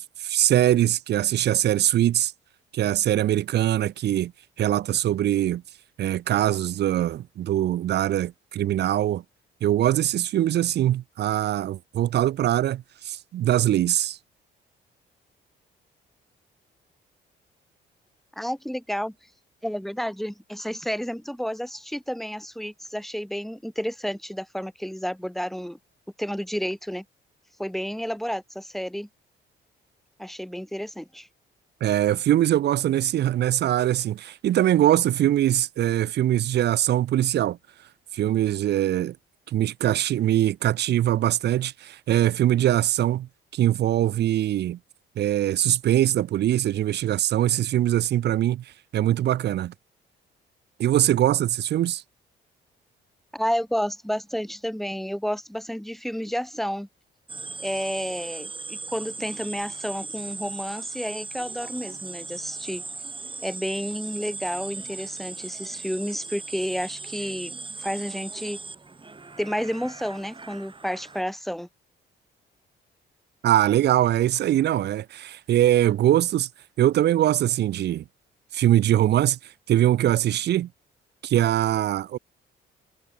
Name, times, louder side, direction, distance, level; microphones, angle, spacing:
voice 1, 0.0-2.3 2.7-4.3 4.6-5.6 6.0-9.2 9.6-14.2 31.8-37.6 38.1-39.1 39.5-44.8 45.2-48.6 48.9-49.7 50.8-52.0 73.4-76.5 76.8-78.0 78.5-79.4 79.7-80.7 81.2-82.2, right 12 dB, 60° right, 0.5 m, -22 dB
voice 2, 18.4-19.1 19.6-25.8 26.2-27.0 27.6-29.1 30.2-31.3 53.3-56.9 57.6-62.8 63.4-67.5 67.8-68.6 69.4-71.7, equal, ahead, 3.7 m, -31 dB
sound 1, 57.3-71.2, right 3 dB, 25° right, 7.0 m, -38 dB
cardioid pair, 90°, 20 cm